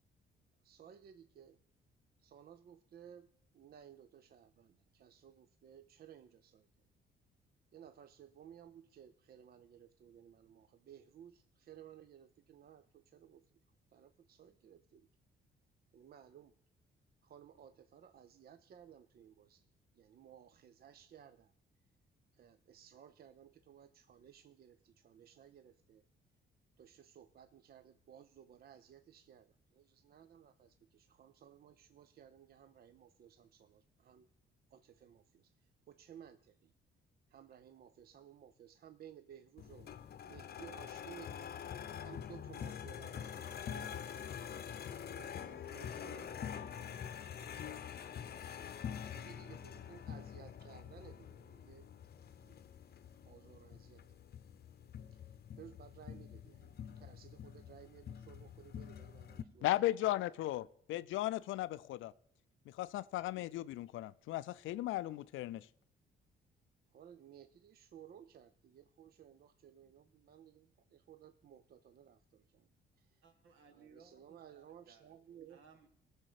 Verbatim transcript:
ساید دیگه، ساناز گفته نه این دوتا شهروندن، کسرا گفته چرا اینجا سایده. یه نفر سومی هم بود که خیر منو گرفته بود، یعنی منو ماخه بهروز خیر منو گرفته که نه تو چرا گفتی، طرفت ساید گرفته بود، یعنی معلوم بود. خانم عاطفه رو اذیت کردم تو این بازی، یعنی مؤاخذش کردم، اصرار کردم که تو باید چالش میگرفتی، چالش نگرفته، داشته صحبت میکرده، باز دوباره اذیتش کردم، اجازه ندادم نفس بکشه. خانم صاحب ما که باز کرده میگه هم رحیم مافیاس هم ساناز هم عاطفه مافیاس. با چه منطقی؟ هم رحیم مافیاس هم اون مافیاس، هم بین بهروز و مهدی هاشمی هم دو تا مافیاس. نه به جان تو، به جان تو، نه به خدا. میخواستم فقط مهدی رو بیرون کنم چون اصلا خیلی معلوم بود ترنش. حالا مهدی دیگه شروع کرد دیگه، خودش رو انداخت جلو اینا، من دیگه یه خورده محتاطانه رفتار کردم. هم علیرام هم علیرام هم شما هم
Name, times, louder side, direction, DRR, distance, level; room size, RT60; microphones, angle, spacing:
voice 1, 0.6-1.6 2.2-6.7 7.7-13.5 13.9-15.1 15.9-16.5 17.2-19.7 19.9-21.5 22.3-26.1 26.8-34.3 34.7-35.5 35.9-36.7 37.3-39.9 40.3-41.6 42.0-44.0 44.9-47.7 49.0-51.9 52.2-52.6 53.2-54.3 55.1-60.2 66.9-72.7 73.0-73.2 73.7-75.6, right 9 dB, 50° right, 12 dB, 0.5 m, -58 dB
sound 1, 39.6-59.4, left 8 dB, 50° left, 0.7 m, -46 dB
voice 2, 59.6-62.1 62.7-65.7, left 15 dB, 80° left, 17 dB, 0.4 m, -36 dB
voice 3, 73.2-75.1 75.5-76.1, right 5 dB, 70° right, 4 dB, 1.8 m, -63 dB
17.0 x 6.6 x 4.9 m, 0.69 s
cardioid pair, 90°, 20 cm